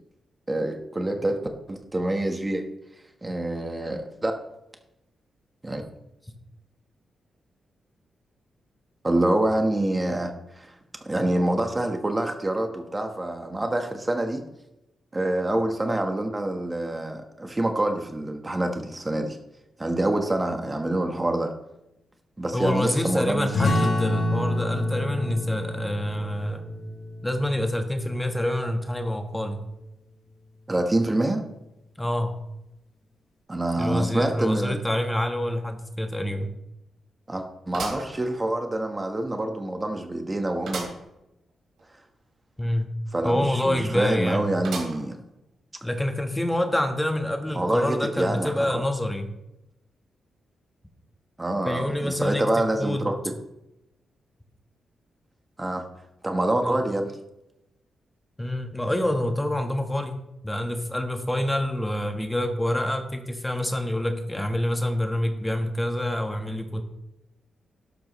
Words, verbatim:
آه، الكلية بتاعتنا بتتميز بيها. آه، لا يعني اللي هو يعني آه، يعني الموضوع سهل، كلها اختيارات وبتاع، فما عدا آخر سنة دي. آه، أول سنة يعملوا لنا ال- في مقالي في الامتحانات السنة دي. يعني دي أول سنة يعملوا لنا الحوار ده. بس هو يعني الوزير قشطة، الموضوع تقريبا مش. حدد الحوار ده، قال تقريبا ان س... آه... لازم يبقى ثلاثين في المية تقريبا من الامتحان يبقى مقالي. ثلاثين في المية. اه، أنا الوزير سمعت وزير إن التعليم العالي هو اللي حدد كده تقريبا. أنا ما أعرفش إيه الحوار ده، لما قالوا لنا برضو الموضوع مش بإيدينا وهم. مم. فأنا هو مش موضوع مش إجباري فاهم أوي يعني. يعني. لكن كان في مواد عندنا من قبل موضوع القرار ده غتت كانت يعني احنا بتبقى خلاص. نظري. كان يقول لي اه، مثلا ساعتها بقى اكتب لازم تروح كود. تك- اه، طب ما ده مقالي يا اه. ابني. مم. ما ايوه، هو طبعا ده مقالي، ده عندي في قلب فاينل، آه، بيجي لك ورقه بتكتب فيها مثلا، يقول لك اعمل لي مثلا برنامج بيعمل كذا او اعمل لي كود.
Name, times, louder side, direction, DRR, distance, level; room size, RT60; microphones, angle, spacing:
voice 1, 0.5-1.4 1.7-2.6 3.2-4.3 5.6-5.8 9.0-10.7 11.0-14.4 15.1-19.4 19.8-21.5 22.4-23.7 30.7-31.4 33.5-34.8 37.3-40.9 43.1-45.2 47.5-48.8 51.4-53.2 55.6-55.8 56.2-57.1, right 1 dB, 20° right, 4 dB, 1.3 m, -26 dB
voice 2, 22.5-26.6 27.2-29.6 32.0-32.3 33.8-36.5 42.6-42.9 43.2-44.5 45.8-49.3 51.6-52.4 52.8-53.1 56.6-56.8 58.4-66.8, left 1 dB, 10° left, 5 dB, 1.3 m, -27 dB
sound 1, 23.5-28.7, left 1 dB, 60° left, 4.3 m, -28 dB
sound 2, 35.5-35.6 36.0-36.1 37.7-38.8 39.3-39.4 40.7-41.1 41.5-41.6 41.8-41.9 44.6-45.3 45.8-45.9 46.9-47.0, right 4 dB, 80° right, 4.1 m, -36 dB
12.5 x 12.0 x 3.1 m, 0.89 s
cardioid pair, 100°, 0 cm